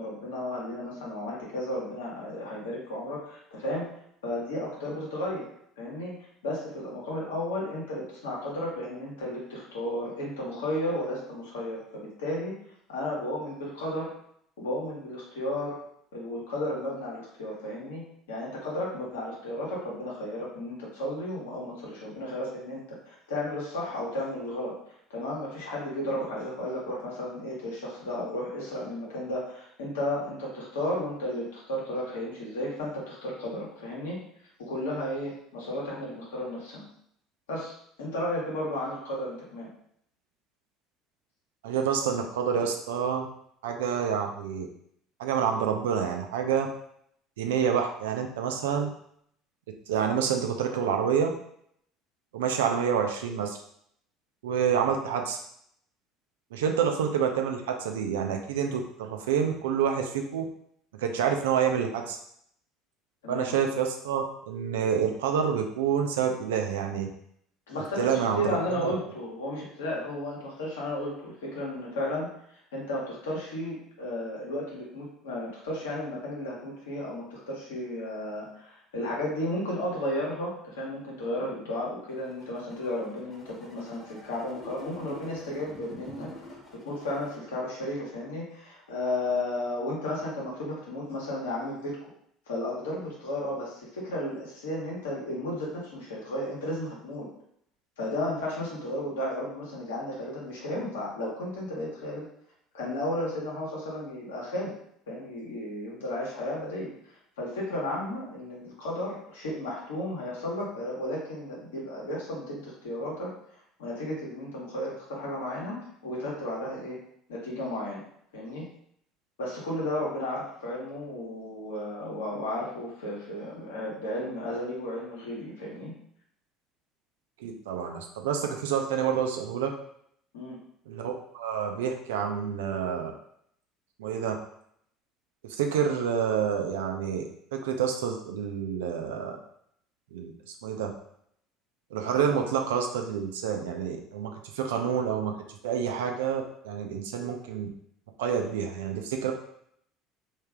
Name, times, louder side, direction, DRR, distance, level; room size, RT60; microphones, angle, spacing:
voice 1, 0.0-3.9 4.2-5.5 5.8-6.2 6.4-12.5 12.9-14.1 14.6-15.8 16.1-24.7 25.1-34.2 34.6-36.8 37.5-39.7 63.2-63.5 67.7-68.0 68.3-72.3 72.7-92.0 92.5-97.3 98.0-102.3 102.7-104.7 105.1-106.9 107.4-113.3 113.8-117.0 117.3-118.0 118.3-118.6 119.4-125.9 130.3-130.6, left 1 dB, 75° left, -4 dB, 1.2 m, -33 dB
voice 2, 41.6-43.3 43.6-44.7 45.2-46.7 47.4-48.9 49.9-51.3 52.3-53.6 54.4-55.4 56.5-60.5 61.0-62.2 63.3-67.1 68.0-69.0 127.4-129.7 130.9-133.1 134.0-134.4 135.5-137.2 137.5-139.4 140.1-140.3 140.6-140.9 141.9-145.3 145.6-147.7 148.2-149.3, right 7 dB, 75° right, 4 dB, 0.5 m, -28 dB
sound 1, 82.1-87.4, left 1 dB, 25° left, 1.1 m, -47 dB
3.3 x 2.7 x 3.4 m, 0.69 s
hypercardioid pair, 65°, 0 cm